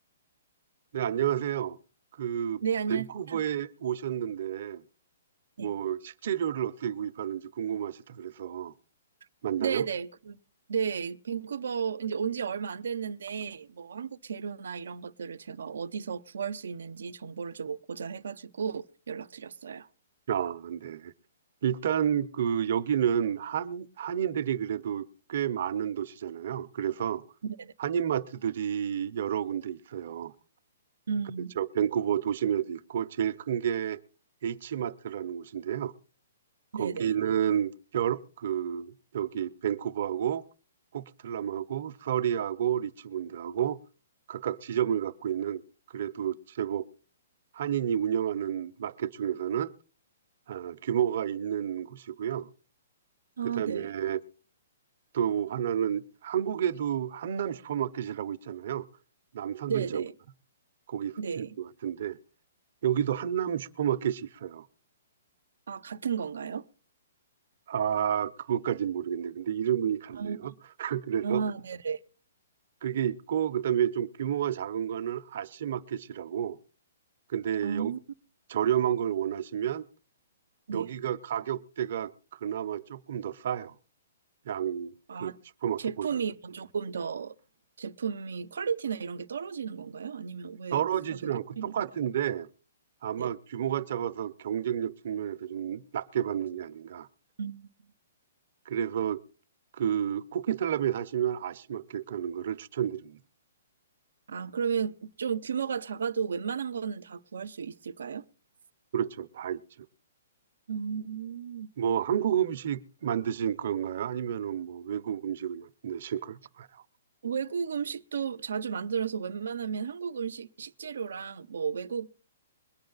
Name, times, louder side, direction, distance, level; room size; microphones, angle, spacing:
voice 1, 0.9-1.8 2.2-2.6 2.9-4.8 5.6-8.7 9.4-9.8 20.3-21.1 21.6-27.2 27.8-30.3 31.6-34.0 34.4-35.9 36.8-40.4 40.9-43.8 44.3-45.6 45.9-46.9 47.5-49.7 50.5-52.5 53.5-54.2 55.1-58.9 59.3-60.1 60.9-62.2 62.8-64.7 67.7-70.5 70.8-71.4 72.8-76.6 77.3-77.9 78.5-79.9 80.7-83.7 84.5-84.9 85.2-85.3 85.6-86.1 90.7-92.5 93.0-97.1 98.7-99.2 99.8-103.2 108.9-109.6 111.8-116.8, right 9 dB, 40° right, 0.7 m, -30 dB
voice 2, 2.6-3.4 5.6-5.7 9.6-10.4 10.7-19.9 27.4-27.7 31.1-31.5 36.7-37.1 53.4-53.9 59.7-60.1 61.2-61.6 65.7-66.7 70.2-70.5 71.2-72.0 77.6-78.0 80.7-80.9 85.1-85.4 85.8-87.3 87.8-90.8 91.1-91.3 91.6-91.7 93.2-93.3 97.4-97.7 104.3-108.3 110.7-111.7 117.2-122.1, right 6 dB, 80° right, 0.6 m, -33 dB
22.0 x 9.6 x 3.9 m
hypercardioid pair, 180°, 0 cm